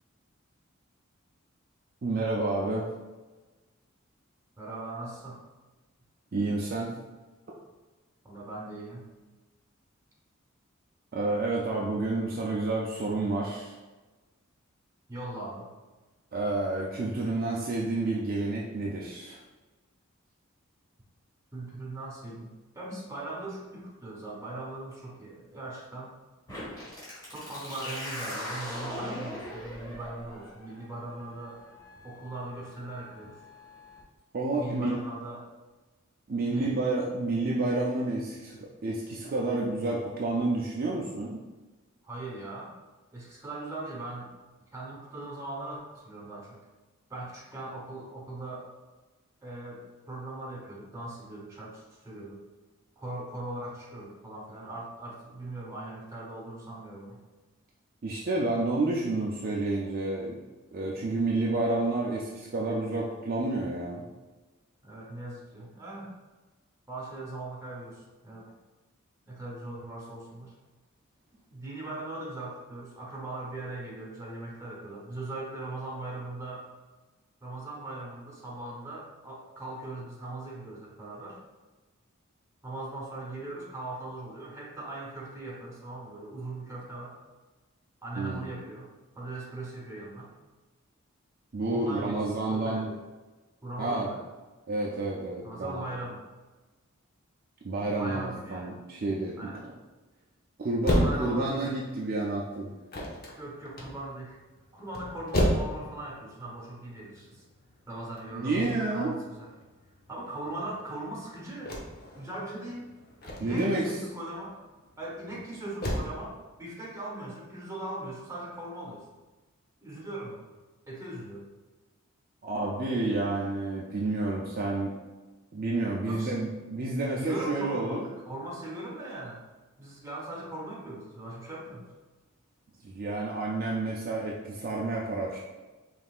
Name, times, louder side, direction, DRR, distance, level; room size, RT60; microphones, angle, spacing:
voice 1, 2.0-2.9 6.3-6.9 11.1-13.7 16.3-19.4 34.3-35.0 36.3-41.4 58.0-60.4 60.7-64.1 88.2-88.5 91.5-92.9 93.8-94.1 94.7-95.8 97.6-99.3 99.6-99.7 100.6-102.7 108.3-109.2 113.4-114.0 122.4-124.9 125.5-128.0 132.8-135.4, right 2 dB, 45° right, -3 dB, 0.5 m, -30 dB
voice 2, 4.6-5.4 8.2-9.1 15.1-15.7 21.5-26.1 27.3-31.6 32.0-33.4 34.6-35.4 36.5-36.7 42.0-42.8 43.1-44.3 44.7-46.6 47.1-48.7 49.4-52.4 53.0-57.2 64.8-66.1 66.9-68.5 69.3-70.5 71.5-76.7 77.4-81.4 82.6-87.2 88.0-88.9 89.1-90.3 91.7-93.0 93.6-94.2 95.4-96.2 97.9-98.7 99.4-99.6 100.8-101.8 103.4-104.4 104.7-107.4 107.9-109.5 110.1-111.8 112.1-112.9 113.2-114.6 115.0-116.3 116.6-119.1 119.8-120.5 120.9-121.5 126.1-126.5 127.1-129.4 129.8-131.9, right 2 dB, 15° right, -5 dB, 1.0 m, -39 dB
sound 1, 26.5-34.0, left 1 dB, 20° left, 1.4 m, -41 dB
sound 2, 100.9-116.0, equal, 45° left, 0.7 m, -33 dB
5.3 x 3.2 x 2.4 m, 1.2 s
head